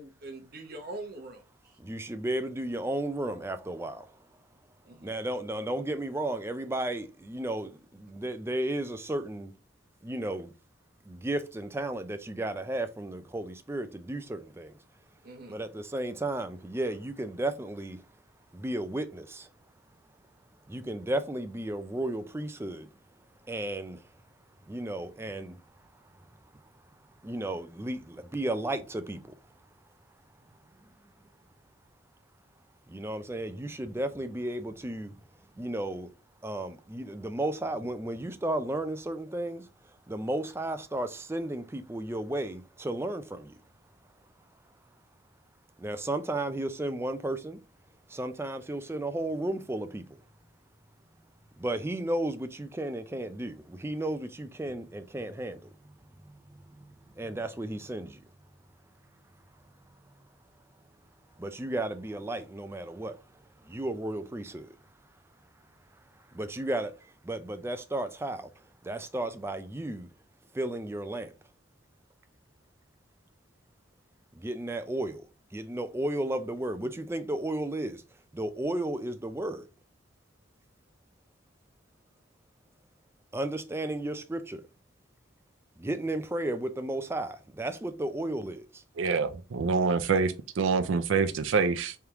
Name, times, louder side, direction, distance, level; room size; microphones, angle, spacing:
voice 1, 0.0-1.8 4.9-5.2 15.2-15.6, right 2 dB, 50° right, 0.8 m, -43 dB
voice 2, 1.8-4.1 5.0-9.5 10.0-10.5 11.1-14.7 15.5-18.0 18.5-19.5 20.7-22.9 23.5-24.0 24.7-25.6 27.2-29.2 32.9-35.1 35.6-36.1 36.4-39.6 40.1-43.5 45.8-47.6 48.1-50.0 51.6-55.7 57.2-58.2 61.4-63.2 63.7-64.8 66.3-66.9 67.2-68.5 68.8-70.1 70.5-71.3 74.4-75.3 75.5-78.0 78.3-79.7 83.3-84.6 85.8-88.8, right 1 dB, 15° right, 0.4 m, -33 dB
voice 3, 89.0-92.0, right 4 dB, 75° right, 0.4 m, -26 dB
3.4 x 3.0 x 3.5 m
head